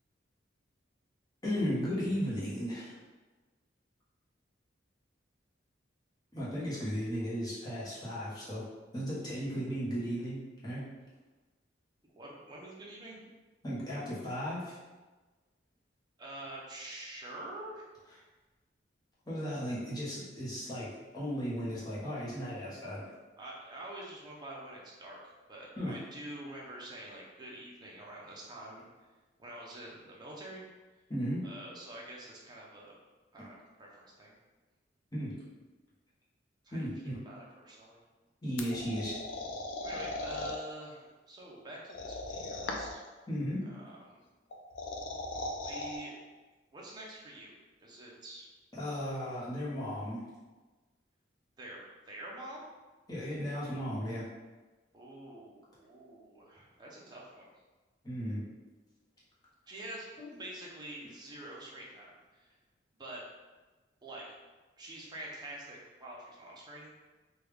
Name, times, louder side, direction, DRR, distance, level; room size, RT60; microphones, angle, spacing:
voice 1, 1.4-3.0 6.3-8.6 8.9-10.9 13.6-14.8 19.3-20.9 21.1-23.0 25.8-26.0 31.1-31.4 35.1-35.3 36.7-37.2 38.4-39.1 43.3-43.6 48.8-50.2 53.1-54.3 58.0-58.4 60.2-60.3, equal, 20° left, -8 dB, 0.9 m, -35 dB
voice 2, 12.2-13.3 16.2-17.8 23.4-28.9 29.4-30.6 31.4-32.9 33.3-34.3 36.6-38.0 39.8-43.0 43.7-44.2 45.6-46.1 46.7-47.5 47.8-48.5 51.6-51.8 52.1-52.6 54.9-57.5 59.7-60.1 60.4-62.1 62.4-62.5 63.0-63.2 64.0-64.3 64.8-66.9, right 1 dB, 20° right, -4 dB, 0.6 m, -46 dB
sound 1, 38.6-40.6 41.9-43.1 44.5-46.0, left 2 dB, 80° left, 0.4 m, -38 dB
3.3 x 2.3 x 3.3 m, 1.2 s
head